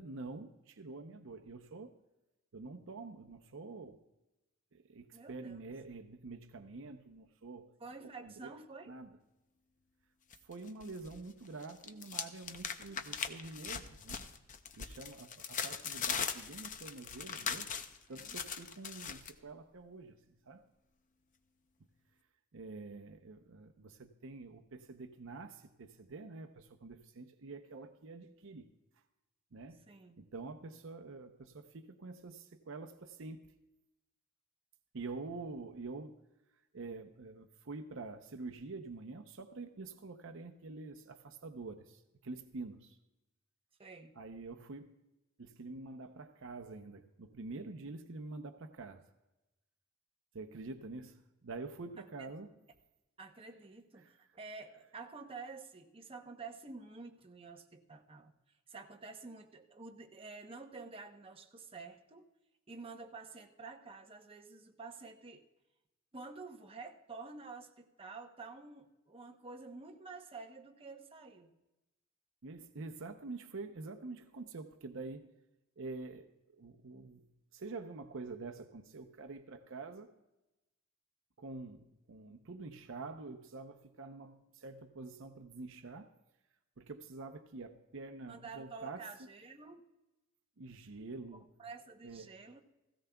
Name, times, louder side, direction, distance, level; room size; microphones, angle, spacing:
voice 1, 0.0-1.9 2.5-4.0 4.7-7.7 8.0-8.5 8.9-9.1 10.4-14.2 14.8-17.7 18.1-20.2 20.5-20.6 22.5-28.7 29.5-29.8 30.2-33.5 34.9-36.2 36.7-43.0 44.1-45.0 45.4-49.0 50.3-52.5 54.0-54.1 72.4-75.3 75.8-77.2 77.5-80.1 81.4-86.1 86.8-89.1 90.6-91.5 92.0-92.3, right 3 dB, 65° right, 0.7 m, -47 dB
voice 2, 5.1-5.6 7.8-8.9 18.1-18.4 29.9-30.2 43.8-44.2 52.0-52.1 53.2-58.3 58.7-62.3 62.7-65.4 66.1-71.5 88.3-89.8 91.6-92.6, right 4 dB, 25° right, 0.9 m, -49 dB
sound 1, 10.3-11.2 11.5-19.3, left 6 dB, 40° left, 0.6 m, -40 dB
17.0 x 15.5 x 2.3 m
head